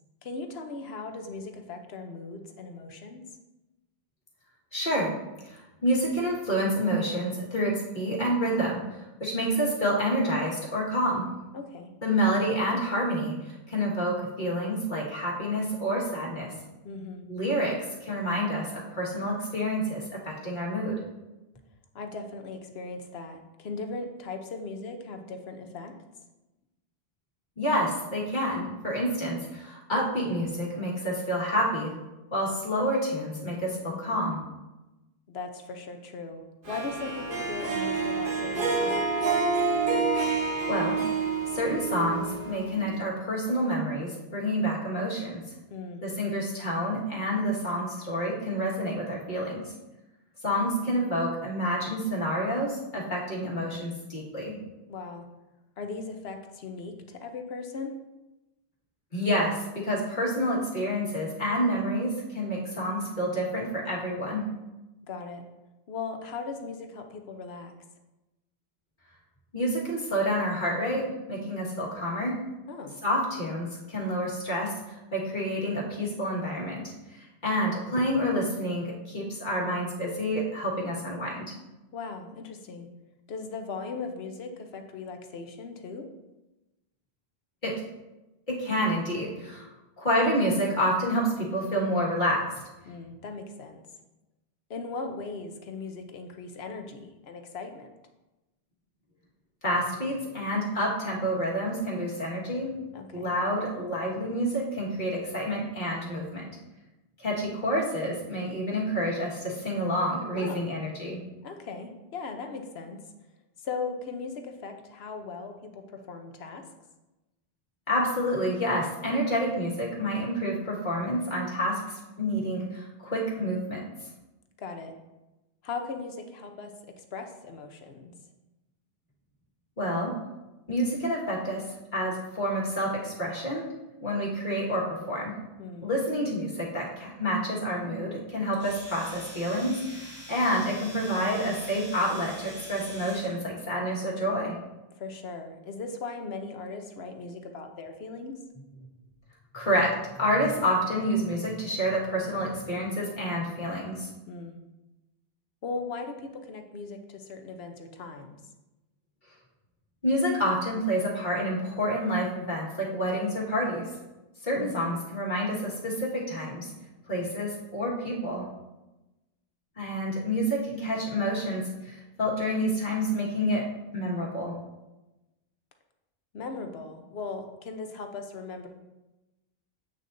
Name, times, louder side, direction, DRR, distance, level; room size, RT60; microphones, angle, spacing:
voice 1, 0.2-3.2 11.5-11.9 16.8-17.2 21.9-25.9 33.9-34.2 35.3-39.2 45.7-46.0 54.9-55.3 55.8-57.9 65.0-65.4 65.9-67.7 72.7-73.0 81.9-82.9 83.3-86.1 92.9-93.8 94.7-97.9 102.9-103.3 110.3-110.7 111.4-113.0 113.6-115.8 116.1-116.6 124.6-124.9 125.6-126.7 127.0-128.1 135.6-135.9 141.1-141.6 145.0-148.4 154.3-154.6 155.6-158.4 164.5-165.0 176.3-178.7, left 4 dB, 80° left, 5 dB, 1.0 m, -38 dB
voice 2, 4.7-5.1 5.5-8.8 9.2-11.3 12.0-16.5 17.3-21.0 27.6-31.9 32.3-34.4 40.7-41.0 41.5-45.4 46.0-49.7 50.4-54.6 59.1-64.5 69.5-72.4 73.0-81.5 87.6-87.8 88.5-89.7 90.0-92.5 99.6-102.7 103.1-106.5 107.2-111.2 117.9-123.8 129.8-130.2 130.7-131.6 131.9-133.7 134.0-135.4 135.8-144.6 149.5-154.1 160.0-163.9 164.4-166.7 167.1-168.5 169.8-173.7 173.9-174.5, equal, 50° left, -5 dB, 1.8 m, -28 dB
Harp, 36.7-43.0, right 4 dB, 60° right, 1.1 m, -28 dB
Domestic sounds home sounds, 138.5-143.4, right 1 dB, 10° right, 1.8 m, -45 dB
8.3 x 6.5 x 2.6 m, 1.0 s
omnidirectional pair, 1.0 m